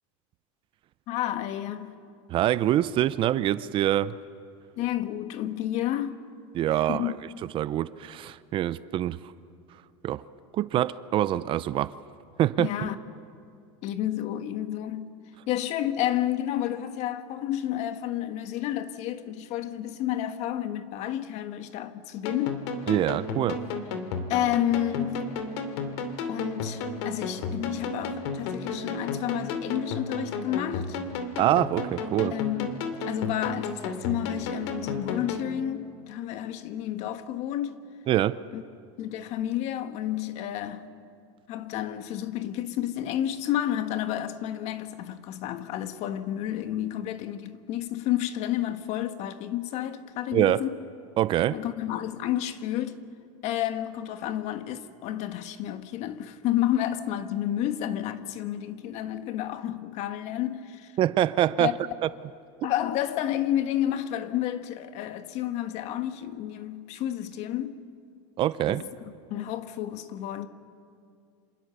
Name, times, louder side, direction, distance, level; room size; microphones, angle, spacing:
voice 1, 1.1-2.0 4.8-6.2 6.9-7.1 12.6-13.0 13.8-15.1 15.5-22.6 24.3-25.3 26.3-31.0 32.2-32.7 33.0-37.7 38.5-38.6 39.0-40.9 41.5-50.8 51.5-53.0 53.4-60.9 61.6-61.8 62.6-67.8 68.7-68.9 69.3-70.5, left 12 dB, 50° left, 1.4 m, -30 dB
voice 2, 2.3-4.2 6.5-7.1 7.5-9.2 10.0-10.2 10.5-11.9 12.4-12.7 22.9-23.6 31.4-32.3 38.1-38.4 50.3-50.6 51.2-51.6 61.0-61.7 68.4-68.8, right 13 dB, 35° right, 0.5 m, -25 dB
sound 1, 22.2-35.5, left 3 dB, 70° left, 2.8 m, -33 dB
27.5 x 27.0 x 6.9 m
supercardioid pair, 145°, 15 cm